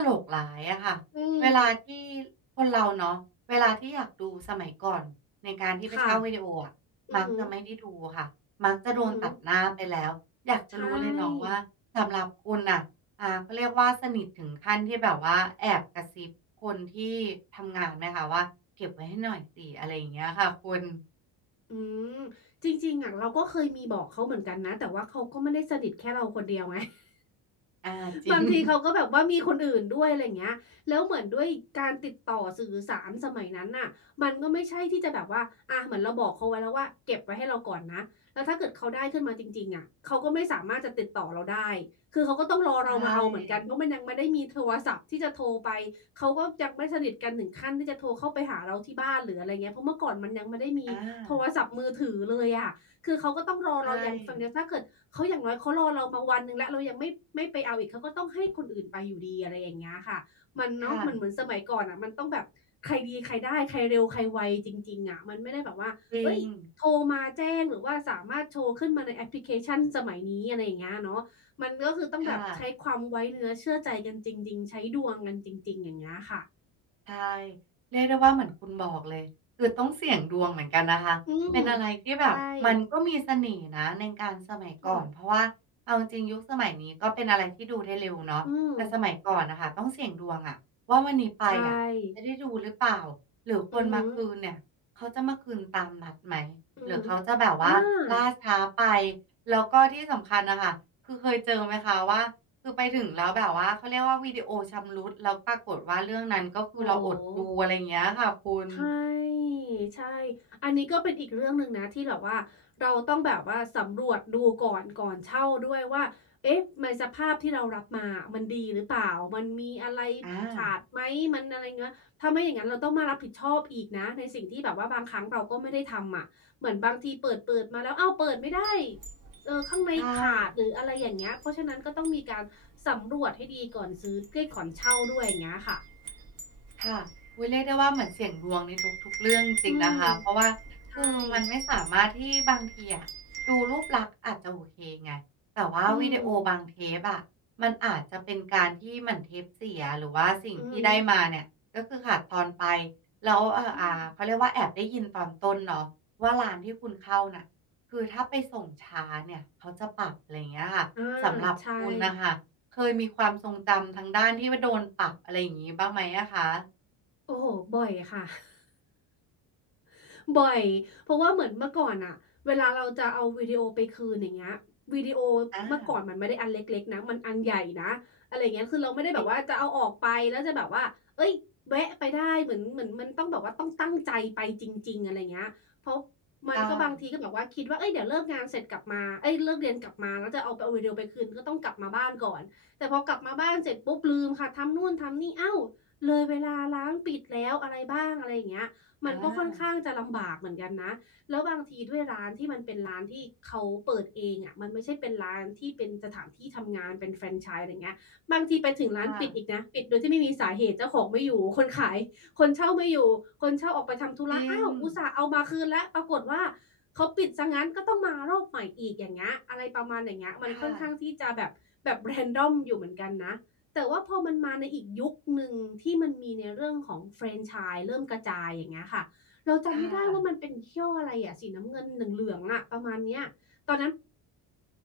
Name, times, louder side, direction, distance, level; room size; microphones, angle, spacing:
voice 1, 0.0-1.0 1.4-2.3 2.6-3.2 3.5-5.1 5.4-6.7 7.1-8.3 8.6-10.1 10.4-11.6 11.9-12.8 13.2-15.8 16.2-16.3 16.6-18.5 18.8-21.0 27.8-28.5 42.9-43.5 50.9-51.4 53.9-54.2 60.8-61.1 66.1-66.6 72.2-72.6 77.1-77.5 77.9-79.3 79.6-81.2 81.5-85.5 85.9-88.4 88.8-90.6 90.9-91.7 92.2-93.1 93.5-94.6 95.0-96.6 96.9-97.8 98.1-99.1 99.5-100.7 101.1-102.3 102.6-108.9 120.2-120.7 129.9-130.4 136.8-137.1 137.4-138.9 139.2-140.5 141.0-143.1 143.5-145.2 145.6-147.2 147.6-148.0 148.3-151.4 151.7-152.9 153.2-155.9 156.2-157.4 157.9-159.7 160.0-160.9 161.2-161.5 161.8-162.4 162.8-166.6 175.5-175.9 179.2-179.3 186.5-186.9 199.1-199.6 209.0-209.3 214.3-214.9 220.5-220.8 229.7-230.1, right 6 dB, 70° right, 1.7 m, -29 dB
voice 2, 1.1-1.7 5.9-6.2 7.1-7.5 8.9-9.4 10.8-11.5 21.7-22.3 22.6-27.0 28.0-38.0 38.4-41.9 42.1-54.8 55.1-60.2 60.5-62.4 62.8-65.9 66.2-66.5 66.8-76.4 81.3-81.8 82.2-82.7 84.8-85.0 88.4-88.9 91.5-92.1 93.7-94.2 96.8-97.1 97.6-98.2 106.7-107.4 108.7-110.3 110.6-116.2 116.4-120.2 120.6-126.2 126.6-129.0 129.4-135.8 139.7-140.2 140.9-141.4 145.9-146.5 150.6-151.0 153.8-153.9 161.0-162.1 167.3-168.5 169.9-172.1 172.4-174.6 174.9-178.0 178.3-180.9 181.2-181.4 181.7-185.5 185.9-186.0 186.4-195.7 196.0-198.7 199.0-201.0 201.3-216.5 217.0-221.5 221.8-223.4 223.7-229.0 229.5-233.3 233.7-233.9, left 5 dB, 25° left, 0.8 m, -30 dB
Wind chime, 128.5-129.8 130.2-130.4 131.0-131.7 132.0-132.3 133.0-133.1 133.8-134.2 134.5-144.0, right 8 dB, 45° right, 1.3 m, -34 dB
3.2 x 2.3 x 2.5 m
supercardioid pair, 75°, 47 cm